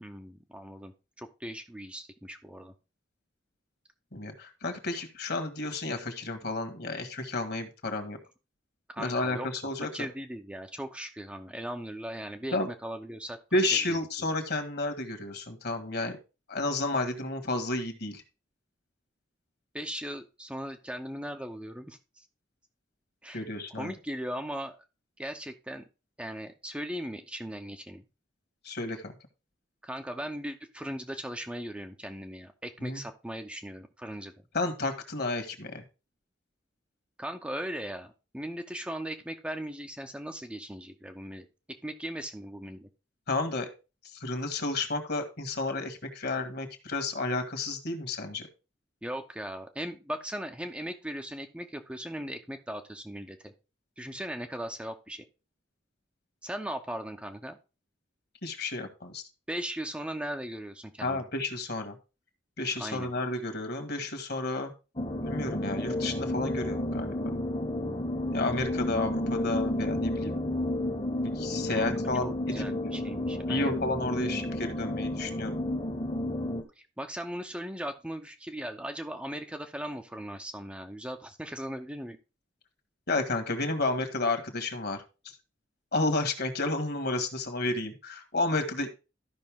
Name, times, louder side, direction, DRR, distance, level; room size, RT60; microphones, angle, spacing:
voice 1, 0.0-2.7 8.9-9.5 9.9-13.4 13.9-14.0 19.7-22.2 23.2-23.4 23.8-24.7 25.2-25.8 26.2-28.0 29.8-34.3 37.2-41.5 41.8-42.9 49.0-53.5 54.0-55.2 56.4-57.6 59.5-61.3 62.8-63.1 71.8-71.9 72.2-73.8 76.8-82.2, equal, 5° right, 5 dB, 0.6 m, -38 dB
voice 2, 4.1-8.2 9.0-9.9 12.5-12.7 13.5-16.2 16.5-18.2 23.3-23.9 28.6-29.1 32.8-33.0 34.5-35.8 43.3-43.7 44.1-48.5 58.4-59.2 61.0-62.0 62.6-64.7 65.2-67.3 68.3-70.4 71.3-72.6 73.5-75.6 83.1-85.0 85.2-85.4 85.9-88.9, left 2 dB, 55° left, 6 dB, 1.7 m, -31 dB
sound 1, 65.0-76.6, left 1 dB, 30° left, 1.1 m, -31 dB
13.0 x 5.5 x 3.6 m, 0.30 s
head